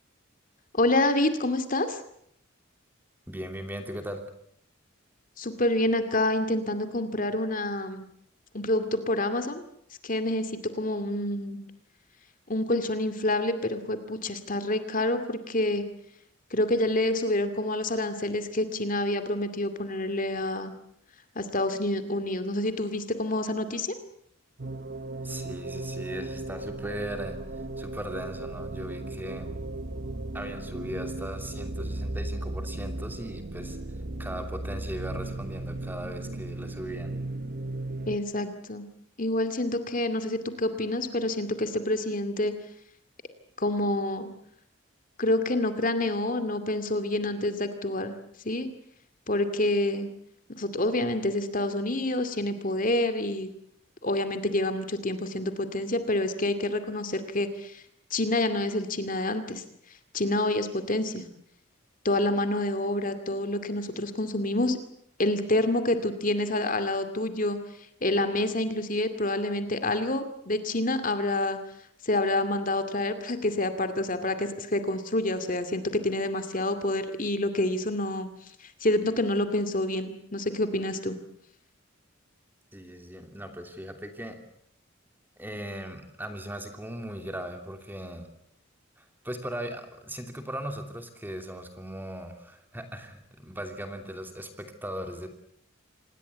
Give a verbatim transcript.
Hola David, ¿cómo estás? Bien, bien, bien, ¿tú qué tal? Súper bien acá intentando comprar una, un producto por Amazon. Es que necesito como un, un colchón inflable, pero fue pucha, está re caro porque creo que ya le subieron como a los aranceles que China había prometido ponerle a, a Estados Uni- Unidos. No sé si tú viste como esa noticia. Sí, sí, sí, eso está súper, eh, súper denso, ¿no? Yo vi que habían subido hasta ciento sesenta y cinco por ciento y pues cada potencia iba respondiendo cada vez que le subían. Exacto. Igual siento que, no sé si tú qué opinas, pero siento que este presidente eh, como creo que no craneó, no pensó bien antes de actuar, ¿sí? Porque nosotros, obviamente es Estados Unidos, tiene poder y obviamente lleva mucho tiempo siendo potencia, pero es que hay que reconocer que China ya no es el China de antes. China hoy es potencia. Toda la mano de obra, todo lo que nosotros consumimos, el termo que tú tienes al, al lado tuyo, eh, la mesa inclusive, probablemente algo de China habrá, se habrá mandado traer para que sea parte, o sea, para que se se construya, o sea, siento que tiene demasiado poder y lo que hizo no, siento que no lo pensó bien, no sé qué opinas tú. Sí, sí, sí. No, pues fíjate que eh, a mí se me hace como muy grave porque pues para, siento que para nosotros que somos como básicamente los espectadores de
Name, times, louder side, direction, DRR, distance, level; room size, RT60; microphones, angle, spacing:
voice 1, 0.7-2.0 5.4-8.0 8.5-9.6 10.0-11.6 12.5-15.8 16.5-20.7 21.4-23.9 38.1-38.9 39.2-42.5 43.6-44.3 45.2-48.2 48.4-48.7 49.3-50.1 50.6-53.5 54.0-57.8 58.1-59.6 60.1-61.2 62.0-64.8 65.2-67.6 68.0-71.6 72.0-78.3 78.6-81.2, left 1 dB, 40° left, 9 dB, 2.4 m, -27 dB
voice 2, 3.3-4.2 25.2-27.4 27.8-29.6 30.3-33.8 34.2-37.2 82.7-84.4 85.4-88.3 89.0-95.3, equal, 10° right, 6 dB, 2.8 m, -38 dB
sound 1, 24.6-38.2, right 2 dB, 50° right, 1.1 m, -36 dB
27.0 x 20.0 x 8.4 m, 0.69 s
head